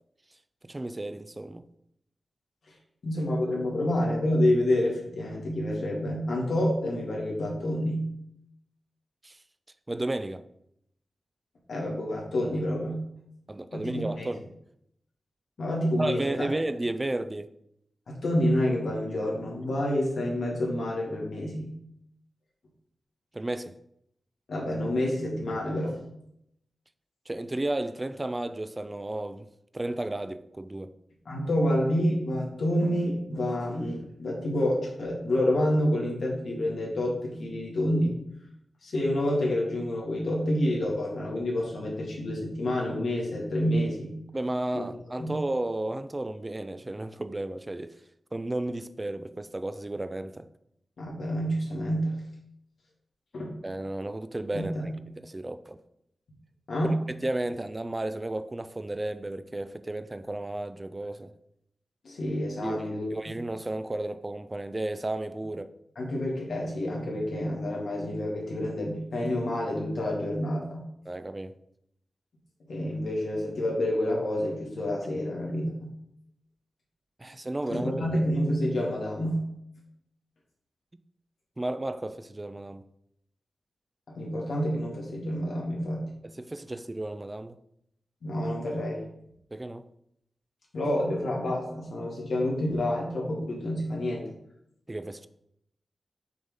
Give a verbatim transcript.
Facciamo i seri, insomma. Insomma, potremmo provare, però devi vedere effettivamente chi verrebbe. Antò e mi pare che va a Tonni. Ma è domenica? Eh, vabbè, va a Tonni proprio. A, do- a Va tipo domenica un va a Tonni? mese. Ma va tipo un Ah, è, mese, ve- è fra. venerdì, è venerdì. A Tonni non è che vai un giorno, vai e stai in mezzo al mare per mesi. Per me sì. Vabbè, non mesi, settimane però. Cioè, in teoria il trenta maggio stanno trenta gradi con due. Antò va lì, va a Tonni, va, mh, va tipo, cioè, loro vanno con l'intento di prendere tot chili di tonni. Se una volta che raggiungono quei tot chili tornano, quindi possono metterci due settimane, un mese, tre mesi. Beh, ma Anto, Anto non viene, cioè non è un problema, cioè, non, non mi dispero per questa cosa sicuramente. Vabbè, ma giustamente. Eh, non ho con tutto il bene, non è che Aspetta. mi interessi troppo. Però Ah? effettivamente andare a mare, secondo me qualcuno affonderebbe perché effettivamente è ancora maggio, cose. Sì, Io, esami, io, tutto. io non sono ancora troppo componente, eh, esami pure. Anche perché, eh sì, anche perché andare a mare significa che ti prende bene o male tutta la giornata. Eh, capito? E invece se ti va bene quella cosa è giusto la sera, capito? Eh, se no veramente... L'importante è che non festeggiamo Madama. Mar- Marco ha festeggiato il Madame. L'importante è che non festeggi il Madama, infatti. E se festeggiassi prima il Madame? No, non verrei. Perché no? Lo odio, fra, basta. Stanno festeggiando tutti là, è troppo brutto, non si fa niente. Perché festeggiare?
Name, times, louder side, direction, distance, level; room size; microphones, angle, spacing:
voice 1, 0.6-1.6 9.2-9.4 9.9-10.4 13.5-14.4 16.0-17.5 23.3-23.8 27.3-29.5 29.7-30.9 44.3-48.0 48.3-50.5 53.6-54.9 55.2-55.8 56.8-56.9 57.2-61.3 62.6-65.7 71.1-71.5 77.2-78.1 81.6-82.8 86.2-87.6 89.5-89.8 94.9-95.3, right 1 dB, 20° right, 0.3 m, -33 dB
voice 2, 3.0-8.1 11.7-13.1 13.7-14.3 15.6-16.5 18.1-21.7 24.5-26.0 31.3-38.1 38.8-44.2 44.7-44.8 45.2-45.4 51.0-52.3 53.3-53.5 54.5-55.0 56.7-57.1 62.0-63.3 66.0-70.8 72.7-75.9 77.7-79.5 84.1-86.1 88.2-89.1 90.7-94.2, left 1 dB, 75° left, 2.0 m, -28 dB
6.0 x 3.6 x 5.6 m
wide cardioid pair, 125°, 0 cm